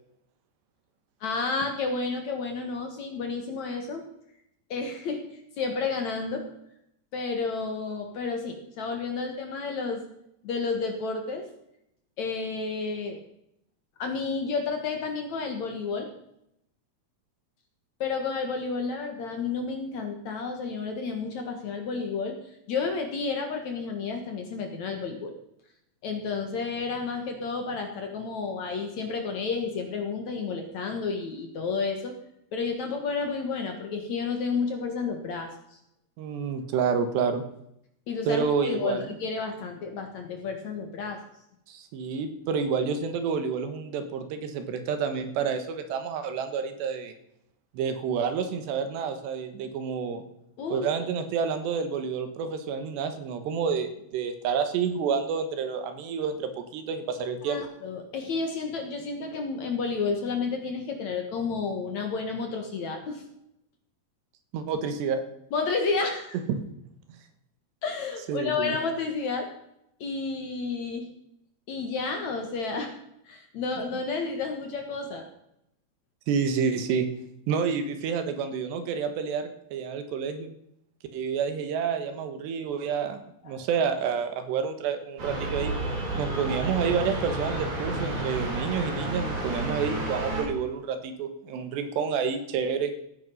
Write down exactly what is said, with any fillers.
Ah, qué bueno, qué bueno, no, sí, buenísimo eso. Eh, siempre ganando. Pero, pero sí, o sea, volviendo al tema de los, de los deportes, eh, a mí yo traté también con el voleibol, pero con el voleibol la verdad a mí no me encantaba, o sea, yo no le tenía mucha pasión al voleibol. Yo me metí, era porque mis amigas también se metieron al voleibol. Entonces era más que todo para estar como ahí siempre con ellas y siempre juntas y molestando y, y todo eso. Pero yo tampoco era muy buena porque es que yo no tengo mucha fuerza en los brazos. Mm, claro, claro. Y tú sabes que el Pero voleibol igual, requiere bastante, bastante fuerza en los brazos. sí, pero igual yo siento que voleibol es un deporte que se presta también para eso que estábamos hablando ahorita de, de jugarlo sin saber nada, o sea, de, de como, Uf, obviamente no estoy hablando del voleibol profesional ni nada, sino como de, de estar así jugando entre amigos, entre poquitos y pasar el tiempo. claro. Es que yo siento, yo siento que en, en voleibol solamente tienes que tener como una buena motricidad. Motricidad. Motricidad, Sí, una buena sí. motricidad y, y ya, o sea, no, no necesitas mucha cosa. Sí, sí, sí. No, y fíjate, cuando yo no quería pelear allá en el colegio, que yo ya dije, ya, ya me aburrí, voy a, no sé, a, a- a jugar un, tra- un ratito ahí. Nos poníamos ahí varias personas del curso, entre niños y niñas, nos poníamos ahí, jugamos voleibol un ratico, en un rincón ahí, chévere.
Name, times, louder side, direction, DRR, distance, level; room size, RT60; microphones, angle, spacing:
voice 1, 1.2-4.0 4.7-5.2 5.6-6.5 7.1-10.0 10.4-11.5 12.2-13.2 14.0-16.1 18.0-22.4 22.7-25.3 26.0-32.2 32.5-35.5 38.1-41.2 50.6-50.9 57.5-63.2 65.5-66.4 67.8-69.5 70.0-71.1 71.7-73.0 73.3-75.3 83.4-83.7, left 4 dB, 55° left, 4 dB, 2.2 m, -31 dB
voice 2, 36.2-37.4 38.3-39.0 41.7-47.1 47.7-50.2 50.7-57.6 64.5-65.2 68.3-68.8 76.3-77.1 77.5-80.5 81.1-83.2 83.5-85.7 86.2-92.9, right 6 dB, 85° right, 9 dB, 3.6 m, -29 dB
sound 1, 85.2-90.4, right 2 dB, 50° right, 5.7 m, -31 dB
16.0 x 9.7 x 5.5 m, 0.78 s
omnidirectional pair, 4.8 m